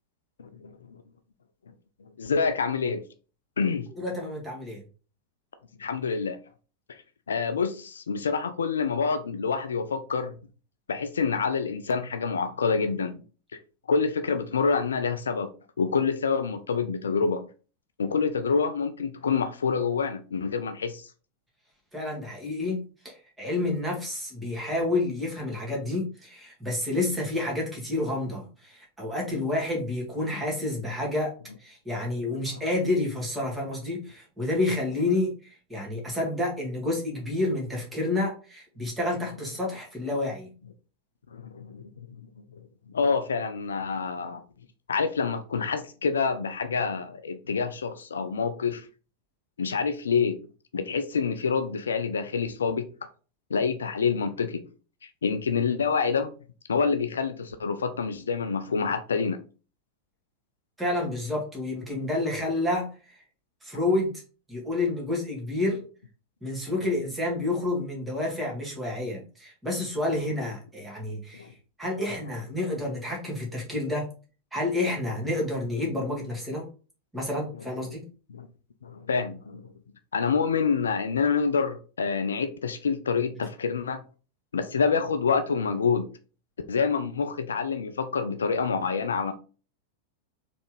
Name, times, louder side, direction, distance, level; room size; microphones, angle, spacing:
voice 1, 0.4-1.0 2.2-3.0 3.6-3.9 5.8-6.4 6.9-7.0 7.3-10.3 10.9-13.2 13.9-15.5 15.8-17.5 18.0-21.1 41.3-41.9 42.5-42.6 42.9-44.4 44.9-48.9 49.6-50.4 50.7-52.9 53.5-54.6 55.0-56.3 56.7-59.4 71.4-71.5 78.3-78.5 78.8-79.7 80.1-84.0 84.5-86.1 86.7-89.3, left 5 dB, 70° left, 0.4 m, -27 dB
voice 2, 4.0-4.8 21.9-31.3 31.6-40.5 60.8-63.2 63.6-64.1 64.5-65.8 66.4-71.5 71.8-74.1 74.5-76.7 77.1-78.0, left 2 dB, 10° right, 1.9 m, -29 dB
4.3 x 3.3 x 3.1 m
figure-of-eight pair, 90°, 0 cm